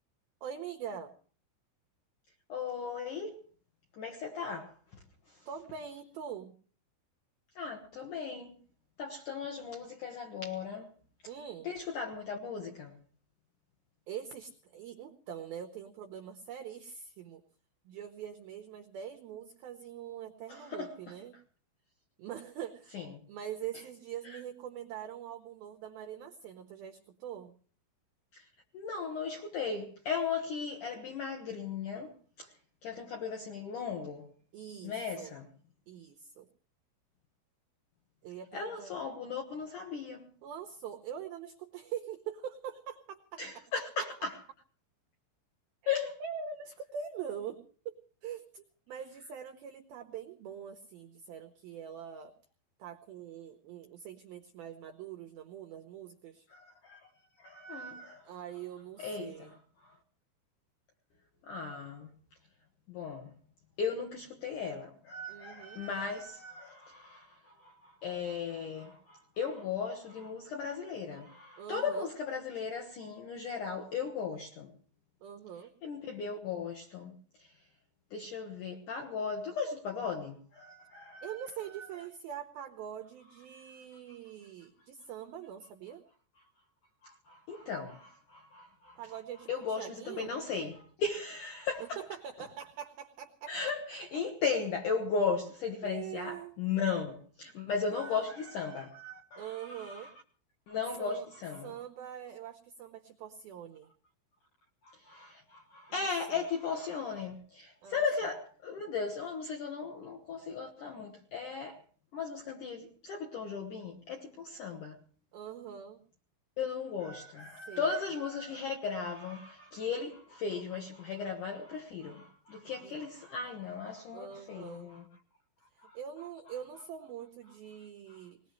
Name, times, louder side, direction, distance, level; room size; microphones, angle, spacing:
voice 1, 0.4-1.1 5.5-6.6 11.3-11.7 14.1-17.4 17.9-21.4 22.2-23.0 23.3-27.5 34.5-35.3 35.9-36.5 38.2-38.9 40.4-43.6 45.8-47.9 48.2-52.3 52.8-56.5 58.2-59.5 65.3-65.8 71.6-72.1 75.2-75.7 81.2-86.0 89.0-90.4 91.8-93.5 95.8-96.6 97.9-98.2 99.4-100.1 101.0-101.3 101.6-103.9 105.9-106.4 107.8-108.0 115.3-116.0 117.6-117.9 122.8-123.0 124.1-124.9 125.7-128.4, right 8 dB, 85° right, 2.1 m, -43 dB
voice 2, 2.5-3.4 4.0-4.8 5.3-5.4 7.6-8.6 9.0-10.9 11.6-13.0 20.5-21.0 22.9-23.3 24.2-24.4 28.3-28.5 28.7-32.5 32.8-34.3 34.8-35.5 38.5-40.3 43.4-44.4 45.9-46.1 56.5-57.1 57.4-58.3 59.0-59.6 59.8-60.0 61.4-62.1 62.9-63.4 63.8-74.8 75.8-77.1 77.4-77.5 78.1-81.4 81.7-81.9 83.5-83.6 87.0-89.0 89.5-91.9 93.5-100.1 100.7-101.7 104.8-111.8 112.1-115.0 116.6-125.1 125.8-126.0, left 5 dB, 70° left, 1.9 m, -37 dB
20.5 x 20.5 x 3.2 m
omnidirectional pair, 5.7 m